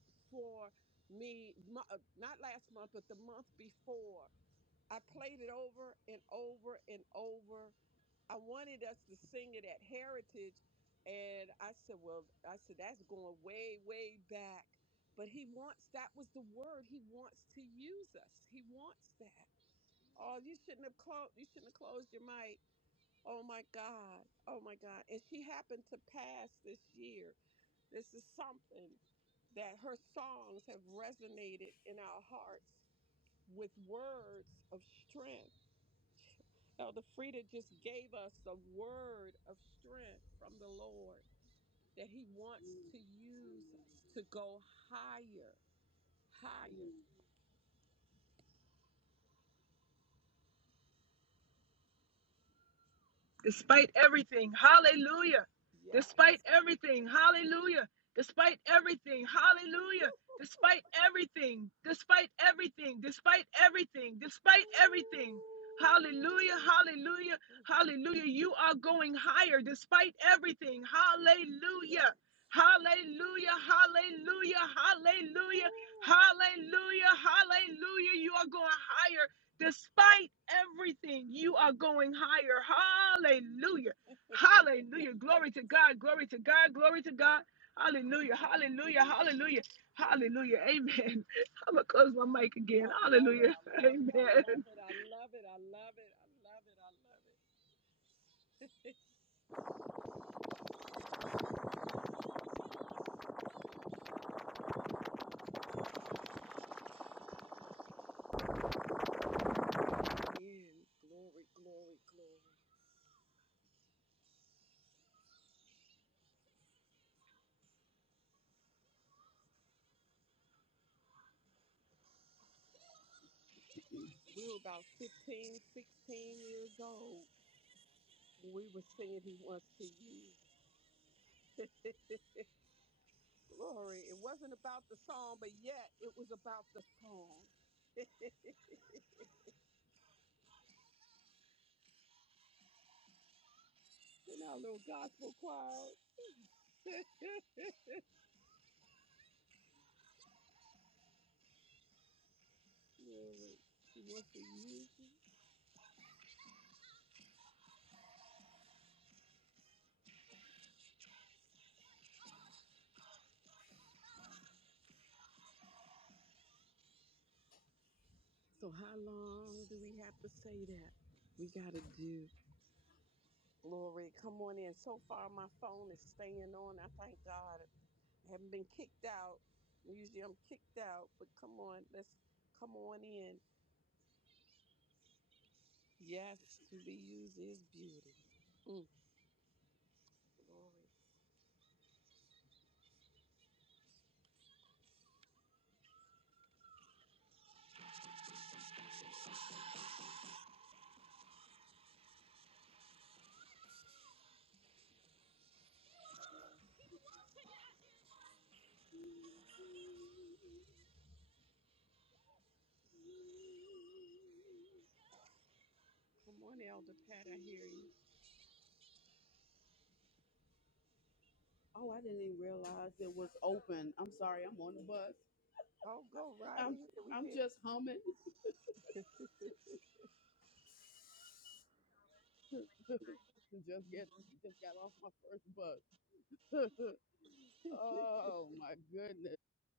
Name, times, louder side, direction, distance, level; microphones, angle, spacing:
voice 1, 0.3-0.7 1.1-4.3 4.9-7.7 8.3-10.5 11.1-14.6 15.2-18.9 19.2-19.4 20.2-22.6 23.2-27.3 27.9-29.0 29.5-32.6 33.5-34.4 34.7-35.5 36.2-36.4 36.8-39.6 39.8-41.2 42.0-42.6 42.9-43.6 44.1-45.5 46.3-46.9 55.8-56.2 60.0-60.6 64.5-66.7 67.5-67.7 71.8-72.1 73.2-73.3 75.5-76.1 84.1-84.4 92.8-97.3 98.3-99.0 100.5-102.9 103.5-103.8 105.5-108.2 109.3-112.5 113.0-113.2 114.6-114.8 115.1-116.0 117.2-117.4 119.1-119.3 121.1-121.3 122.0-130.6 131.2-132.5 133.5-137.5 138.0-139.5 140.0-140.2 140.5-141.5 141.8-151.1 151.4-152.1 153.0-159.8 160.1-167.1 168.6-170.9 171.4-172.3 173.6-177.7 178.2-179.4 179.8-182.1 182.5-183.4 184.3-184.6 186.0-188.2 188.7-188.9 190.4-190.9 192.1-192.4 193.9-194.0 194.4-194.7 195.8-197.1 197.3-210.9 212.3-212.4 213.1-213.4 215.0-215.9 216.3-219.4 225.8-227.4 228.9-231.4 232.4-232.6 233.9-235.0 236.4-236.5 237.4-238.3, right 3 dB, 30° right, 0.8 m, -54 dB
voice 2, 42.6-42.9 43.4-43.8 46.6-47.0 88.9-89.1 123.9-124.1 171.7-171.9 176.9-177.0 208.9-210.6 212.9-214.8 216.7-217.9 221.7-225.2 225.5-225.7 226.6-226.8 227.1-228.1 228.4-228.5 228.8-228.9 230.8-231.6 232.5-233.2 233.5-234.1 234.4-235.8 236.5-239.4, left 3 dB, 50° left, 1.6 m, -47 dB
voice 3, 53.4-55.5 55.9-57.9 58.2-60.1 60.6-65.4 65.8-67.4 67.7-72.1 72.5-75.7 76.0-79.3 79.6-83.9 84.3-87.4 87.8-89.6 90.0-94.6 94.9-95.0, right 7 dB, 90° right, 0.5 m, -29 dB
sound 1, 99.5-110.4, equal, ahead, 0.8 m, -43 dB
head